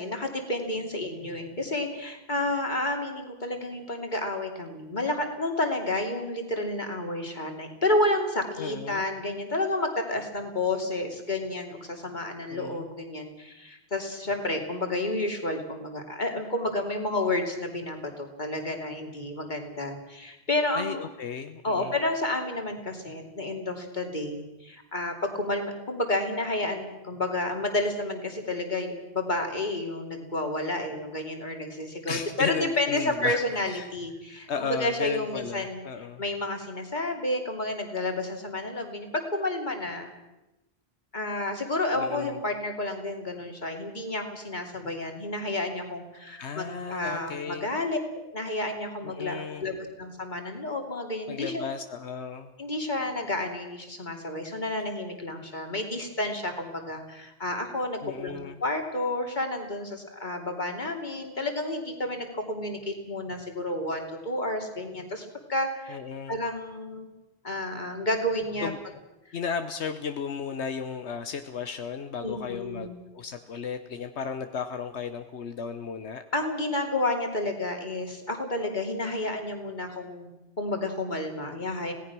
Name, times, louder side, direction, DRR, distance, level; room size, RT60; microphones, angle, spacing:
voice 1, 0.0-21.0 21.6-40.1 41.1-48.0 48.3-51.6 52.6-66.0 66.3-67.1 67.4-68.7 72.2-73.0 76.3-80.3 80.6-81.9, left 2 dB, 45° left, 4 dB, 3.0 m, -30 dB
voice 2, 8.6-9.1 12.5-12.9 20.7-22.0 32.1-33.9 34.5-36.2 42.0-42.4 46.4-47.7 49.0-49.7 51.3-52.5 58.0-58.6 65.9-66.4 68.6-68.8 69.3-76.2, left 6 dB, 85° left, 8 dB, 1.3 m, -35 dB
26.5 x 18.0 x 6.1 m, 0.98 s
omnidirectional pair, 1.1 m